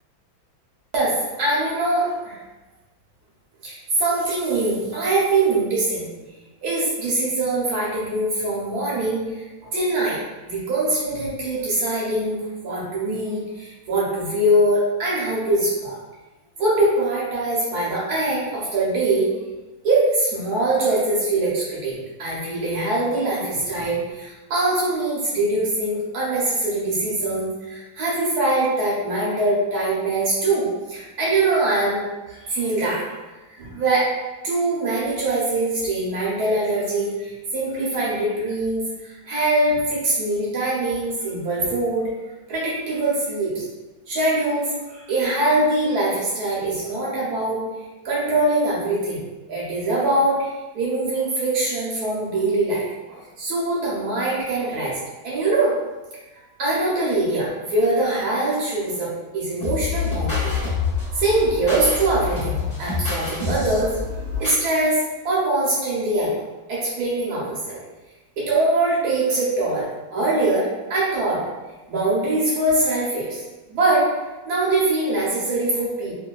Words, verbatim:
Yes, and you know, something new I have been noticing is decision fatigue from morning till night. We constantly deciding what to eat, what to wear, and how to respond. What to prioritize by the end of the day. Even small choices feel executing. I feel a healthy lifestyle also means reducing unnecessary decisions. Have you felt that mental tiredness too? And you know, I feel that where too many choices drain mental energy, simplifying routines, help fix meal timing, simple food, predictable sleeps, schedules. A healthy lifestyle is not about controlling everything. It is about removing friction from daily life so the mind can rest. And you know, another area where the health shows up is emotional boundaries. Saying yes to everything, absorbing others, stress, or constantly explaining ourselves. It all takes a toll. Earlier, I thought boundaries were selfish, but now they feel necessary for people.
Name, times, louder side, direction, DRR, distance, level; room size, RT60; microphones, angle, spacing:
voice 1, 0.9-2.4 3.6-6.0 6.6-9.4 9.7-10.2 10.4-16.0 16.6-19.3 19.8-33.1 33.5-34.1 34.4-42.1 42.5-43.6 44.1-47.6 48.0-49.2 49.5-50.5 50.7-55.0 55.2-55.7 56.6-60.5 61.1-63.9 64.4-65.0 65.2-66.3 66.7-67.8 68.4-71.4 71.9-73.4 73.7-74.1 74.5-76.1, right 2 dB, 60° right, -6 dB, 1.1 m, -23 dB
sound 1, 59.6-64.7, left 4 dB, 15° left, 1.2 m, -27 dB
3.0 x 2.7 x 2.3 m, 1.1 s
omnidirectional pair, 2.2 m